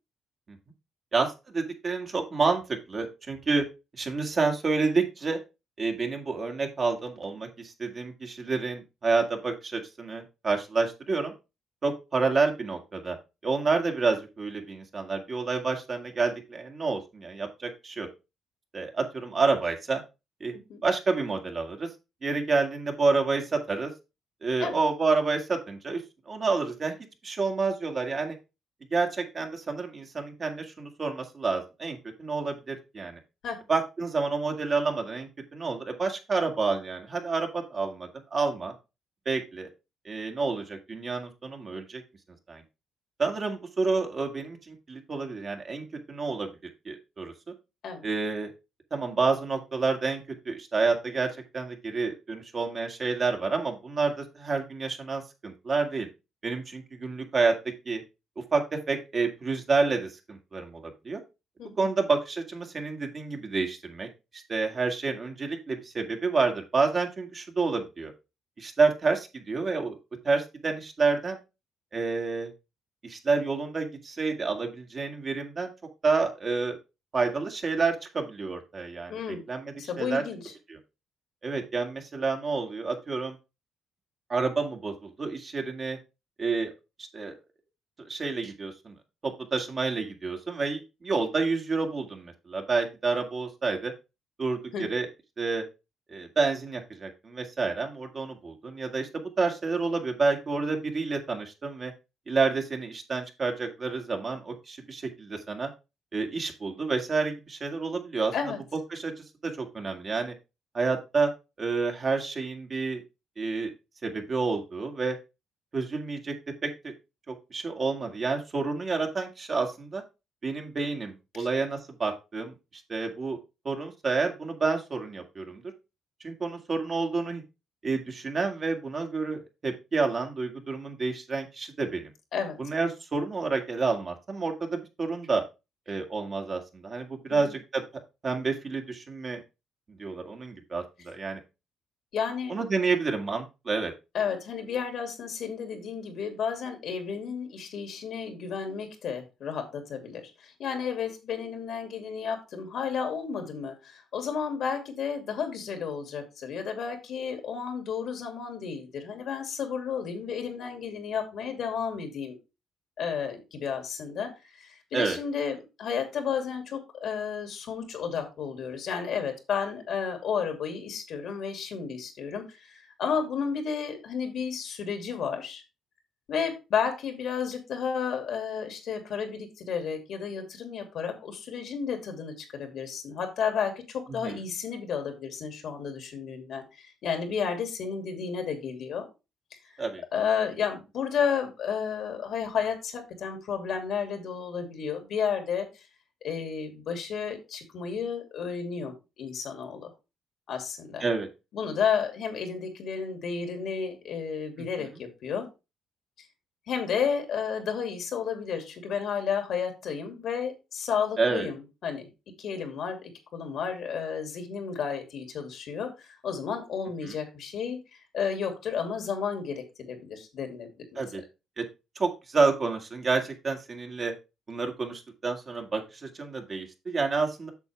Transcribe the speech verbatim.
Hı hı. Ya, aslında dediklerin çok mantıklı. Çünkü şimdi sen söyledikçe, eee, benim bu örnek aldığım, olmak istediğim kişilerin hayata bakış açısını karşılaştırıyorum. Çok paralel bir noktada. E, onlar da birazcık öyle bir insanlar. Bir olay başlarına geldiklerinde ne olsun, yani, yapacak bir şey yok. İşte, atıyorum arabaysa, Hı eee, hı. başka bir model alırız. Yeri geldiğinde bu arabayı satarız. Eee, Evet. o bu arabayı satınca üstüne onu alırız. Yani, hiçbir şey olmaz diyorlar. Yani, e, gerçekten de sanırım insanın kendine şunu sorması lazım: En kötü ne olabilir ki yani? Heh. E, baktığın zaman o modeli alamadın, en kötü ne olur? E, başka araba al yani. Hadi araba da almadın, alma, bekle. Eee, ne olacak? Dünyanın sonu mu? Ölecek misin sanki? Sanırım bu soru, ııı, benim için kilit olabilir. Yani, en kötü ne olabilir ki sorusu. Evet. Eee, tamam, bazı noktalarda en kötü, işte, hayatta gerçekten de geri dönüşü olmayan şeyler var ama bunlar da her gün yaşanan sıkıntılar değil. Benim çünkü günlük hayattaki ufak tefek, eee, pürüzlerle de sıkıntılarım olabiliyor. Hı Bu hı. konuda bakış açımı senin dediğin gibi değiştirmek, işte, her şeyin öncelikle bir sebebi vardır. Bazen çünkü şu da olabiliyor: İşler ters gidiyor ve o o ters giden işlerden, eee, işler yolunda gitseydi alabileceğin verimden çok daha, eee, faydalı şeyler çıkabiliyor ortaya, yani, Hımm. beklenmedik İşte, bu şeyler ilginç. çıkabiliyor. Evet, yani, mesela ne oluyor? Atıyorum, araba mı bozuldu? İş yerine, eee, işte, t şeyle gidiyorsun, toplu taşımayla gidiyorsun ve y yolda yüz euro buldun mesela. Belki de araba olsaydı durduk Hıh. yere, işte, eee, benzin yakacaktın vs. ama orada onu buldun ya da, işte, bu tarz şeyler olabiliyor. Belki orada biriyle tanıştın ve ileride seni işten çıkaracakları zaman o kişi bir şekilde sana, eee, iş buldu vs. gibi şeyler olabiliyor. Aslında bu Evet. bakış açısı da çok önemli. Yani, hayatta, ııı, her şeyin bir, eee, sebebi olduğu ve çözülmeyecek de pek de çok bir şey olmadığı. Yani, sorunu yaratan kişi aslında benim beynim. Olaya nasıl baktığım, işte, bu sorunsa eğer bunu ben sorun yapıyorumdur. Çünkü onun sorun olduğunu, eee, düşünen ve buna göre tepki alan, duygu durumunu değiştiren kişi de benim. Evet. Bunu eğer sorun olarak ele almazsam ortada bir sorun da, eee, olmaz aslında. Hani, bu Hı hı. birazcık da pe pembe fili düşünme diyorlar, onun gibi aslında. Yani Yani onu deneyebilirim. Mantıklı, evet. Evet, hani, bir yerde aslında senin de dediğin gibi bazen evrenin işleyişine güvenmek de rahatlatabilir. Yani, evet, ben elimden geleni yaptım, hâlâ olmadı mı? O zaman belki de daha güzeli olacaktır ya da belki o an doğru zaman değildir. Hani, ben sabırlı olayım ve elimden geleni yapmaya devam edeyim, eee, gibi aslında. Bir de Evet. şimdi hayatta bazen çok, eee, sonuç odaklı oluyoruz. Yani, evet, ben, eee, o arabayı istiyorum ve şimdi istiyorum ama bunun bir de, hani, bir süreci var ve belki birazcık daha, eee, işte, para biriktirerek ya da yatırım yaparak o sürecin de tadını çıkarabilirsin. Hatta belki çok Hı daha hı. iyisini bile alabilirsin şu anda düşündüğünden. Yani, bir yerde senin dediğine de geliyor. Tabii. Eee, ya, burada, eee, hay hayat hakikaten problemlerle dolu olabiliyor. Bir yerde, eee, başa çıkmayı öğreniyor insanoğlu aslında. Evet. Bunu da hem elindekilerin değerini, eee, Hı bilerek hı. yapıyor hem de, eee, daha iyisi olabilir. Çünkü ben hâlâ hayattayım ve Evet. sağlıklıyım. Hani, iki elim var, iki kolum var, eee, zihnim gayet iyi çalışıyor. O zaman Hı hı. olmayacak bir şey, eee, yoktur ama zaman gerektirebilir denilebilir Tabii. mesela. Ya, çok güzel konuştun. Gerçekten seninle bunları konuştuktan sonra bakış açım da değişti. Yani, aslında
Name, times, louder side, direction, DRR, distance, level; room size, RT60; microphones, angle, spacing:
voice 1, 1.1-3.7 3.9-5.4 5.8-11.3 11.8-13.2 13.4-18.1 18.7-20.0 20.4-20.5 20.8-21.9 22.2-23.9 24.4-26.9 27.2-28.4 28.9-33.2 33.7-38.7 39.3-39.7 40.1-42.0 42.5-42.6 43.2-46.5 46.9-47.3 48.0-48.5 48.9-50.2 50.5-56.1 56.4-57.6 57.9-58.0 58.5-61.2 61.8-64.1 64.5-68.1 68.6-70.0 70.2-71.4 71.9-72.5 73.0-75.7 76.0-76.8 77.1-79.2 79.5-80.2 81.4-83.4 84.3-86.0 86.4-86.7 87.1-87.3 88.1-88.9 89.2-93.9 94.4-95.1 95.4-95.6 96.1-101.9 102.3-105.7 106.1-108.3 108.9-110.3 110.7-111.3 111.6-113.0 113.4-113.7 114.0-115.2 115.7-116.3 116.6-116.9 117.3-120.0 120.4-123.4 123.6-125.6 126.2-127.4 127.8-132.1 132.6-135.4 135.9-137.8 138.2-139.4 139.9-141.4 142.5-143.9 164.9-165.2 184.2-184.4 189.8-190.0 201.0-201.3 204.8-204.9 211.2-211.5 217.0-217.2 221.0-221.2 221.6-221.7 222.0-224.1 224.5-227.5, right 4 dB, 40° right, 3 dB, 2.0 m, -29 dB
voice 2, 61.6-61.9 79.1-79.4 79.7-80.5 94.7-94.9 108.3-108.6 121.4-121.5 132.3-132.6 137.3-137.5 142.1-142.6 144.1-162.4 163.0-175.6 176.3-189.1 189.5-189.6 190.1-195.7 196.2-199.9 200.5-201.0 201.5-205.5 206.7-212.1 212.4-217.8 218.1-221.0, left 6 dB, 70° left, 5 dB, 2.6 m, -32 dB
8.3 x 6.6 x 3.4 m, 0.27 s
cardioid pair, 90°, 0 cm